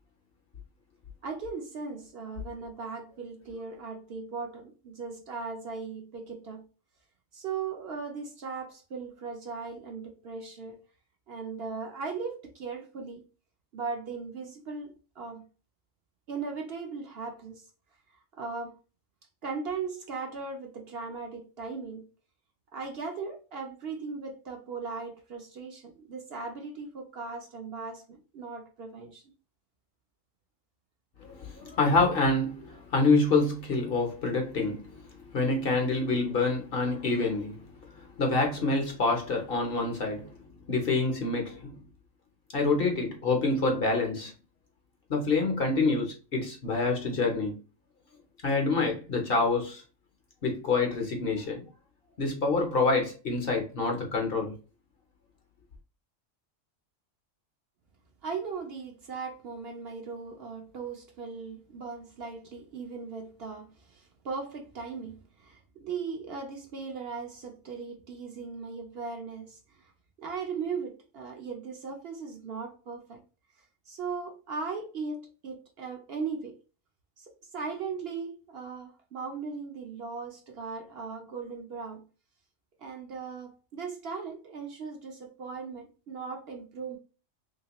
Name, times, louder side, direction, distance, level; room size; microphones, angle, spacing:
voice 1, 1.2-6.6 7.3-10.8 11.3-13.2 13.7-15.4 16.3-17.6 18.4-18.8 19.4-22.1 22.7-29.2 58.2-69.9 70.2-73.2 73.9-76.6 77.2-82.0 82.8-87.0, right 5 dB, 60° right, 0.8 m, -38 dB
voice 2, 31.2-40.3 40.7-41.8 42.5-44.3 45.1-47.6 48.4-49.8 50.4-51.6 52.2-54.5, left 3 dB, 50° left, 0.8 m, -27 dB
3.1 x 2.8 x 2.9 m
omnidirectional pair, 1.3 m